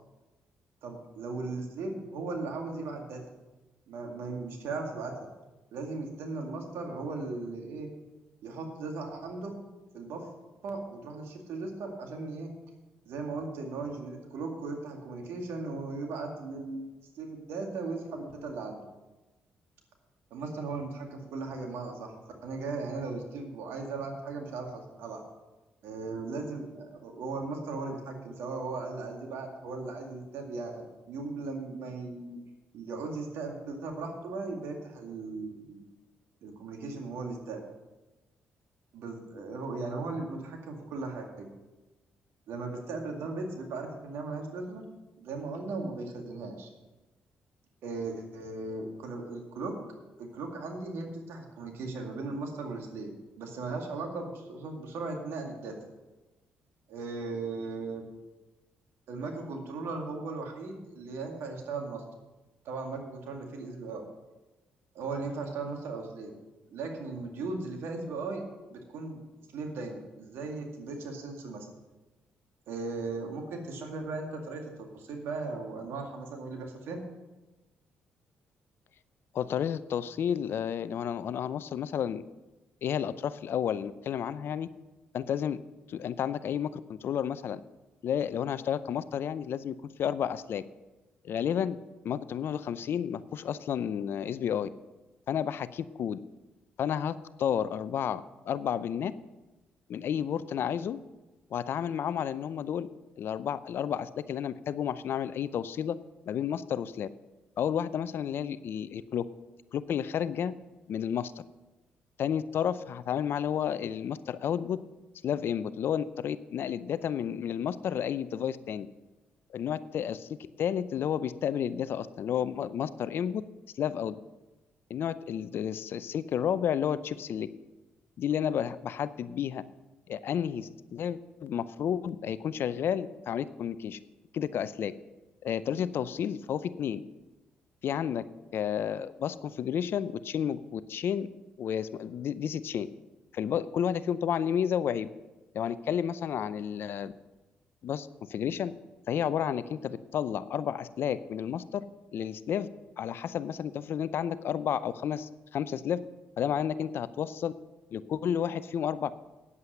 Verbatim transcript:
طب لو السليف هو اللي عاوز يبعت داتا، ما, ما مش هيعرف يبعتها، لازم يستنى الماستر هو اللي ايه يحط داتا عنده في البفر وتروح للشيفت ريجستر عشان ايه زي ما قلت ان هو يجنريت كلوك ويفتح الكوميونيكيشن ويبعت للسليف الداتا ويسحب الداتا اللي عنده. الماستر هو المتحكم في كل حاجه بمعنى صح. فانا جاي انا لو سليف وعايز ابعت حاجه مش عارف ابعت، آه لازم هو الماستر هو اللي بيتحكم، سواء هو اللي عايز يبعت هو اللي عايز يستقبل. يعني يوم لما يعوز يستقبل داتا براحته بقى يبقى يفتح الكوميونيكيشن وهو اللي يستقبل، يعني هو اللي بيتحكم في كل حاجه. لما بيستقبل الداتا بيتس بيبقى عارف انها ملهاش لازمه زي ما قلنا وما بيخزنهاش. الكلوك الكلوك عندي هي بتفتح الكوميونيكيشن ما بين الماستر والسليف، بس ملهاش علاقه بسرعه نقل الداتا. المايكرو كنترولر هو الوحيد اللي ينفع يشتغل ماستر. طبعا المايكرو كنترولر اللي فيه الاس بي اي هو اللي ينفع يشتغل ماستر او سليف، لكن الموديولز اللي فيها اس بي اي بتكون سليف دايما زي التمبريتشر سنسور مثلا. ممكن تشرح لي بقى انت طريقه التوصيل بقى وانواعها مثلا وايه اللي بيحصل فين؟ هو طريقة التوصيل يعني وانا انا هنوصل مثلا ايه هي الاطراف الاول اللي بتكلم عنها. يعني فانت لازم ت... انت عندك اي مايكرو كنترولر مثلا، لا لو انا هشتغل كماستر يعني لازم يكون في اربع اسلاك. غالبا مايكرو ثمانمية وخمسين ما فيهوش اصلا اس بي اي، فانا بحكيه بكود. فانا هختار اربعه اربع بنات من اي بورت انا عايزه، وهتعامل معاهم على ان هم دول الاربع الاربع اسلاك اللي انا محتاجهم عشان اعمل اي توصيله ما بين ماستر وسلاف. اول واحده مثلا اللي هي الكلوك الكلوك اللي خارجه من الماستر. تاني طرف هتعامل معاه اللي هو الماستر اوتبوت سلاف انبوت، اللي هو طريقه نقل الداتا من من الماستر لاي ديفايس تاني. النوع السلك الثالث اللي هو بيستقبل الداتا اصلا اللي هو ماستر انبوت سلاف اوتبوت. النوع السلك الرابع اللي هو الشيب سيلكت، دي اللي انا بحدد بيها انهي سلاف المفروض هيكون شغال في عمليه الكوميونيكيشن كده كاسلاك. طريقه التوصيل فهو في اثنين، في عندك باس كونفيجريشن وتشين وتشين واسمه دي سي تشين. كل واحده فيهم طبعا ليه ميزه وعيب. لو هنتكلم مثلا عن الباس كونفيجريشن فهي عباره عن انك انت بتطلع اربع اسلاك من الماستر للسلاف على حسب مثلا تفرض ان انت عندك اربع او خمس خمسه سلاف، فده معناه انك انت هتوصل لكل واحد فيهم اربع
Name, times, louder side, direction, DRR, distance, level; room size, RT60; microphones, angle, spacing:
voice 1, 0.8-3.2 3.9-5.1 5.7-7.9 8.4-9.5 9.9-10.3 10.6-12.5 13.1-16.8 17.2-18.8 20.3-22.2 22.4-25.2 25.8-32.4 32.7-35.8 36.4-37.6 38.9-41.5 42.5-44.8 45.2-46.7 47.8-49.7 50.2-55.7 56.9-58.1 59.1-62.0 62.7-64.0 64.9-66.3 66.7-68.4 68.7-69.2 69.5-71.7 72.7-77.0, right 3 dB, 75° right, 2 dB, 2.2 m, -37 dB
voice 2, 79.3-82.2 82.8-84.7 85.1-85.6 85.9-87.6 88.0-90.6 91.2-91.8 92.0-94.7 95.3-96.2 96.8-99.1 99.9-101.0 101.5-102.9 103.2-106.0 106.3-107.1 107.6-109.3 109.7-110.5 110.9-111.3 112.2-114.8 115.2-118.9 119.5-120.3 120.6-123.4 123.8-124.2 124.9-127.5 128.2-129.6 130.1-134.0 134.3-134.9 135.4-137.0 137.8-138.2 138.5-141.3 141.6-142.9 143.3-145.1 145.5-147.1 147.8-148.7 149.1-151.9 152.1-152.7 153.0-156.0 156.4-157.5 157.9-159.1, left 9 dB, 65° left, 15 dB, 0.5 m, -31 dB
9.6 x 8.2 x 6.6 m, 1.1 s
supercardioid pair, 60°, 4 cm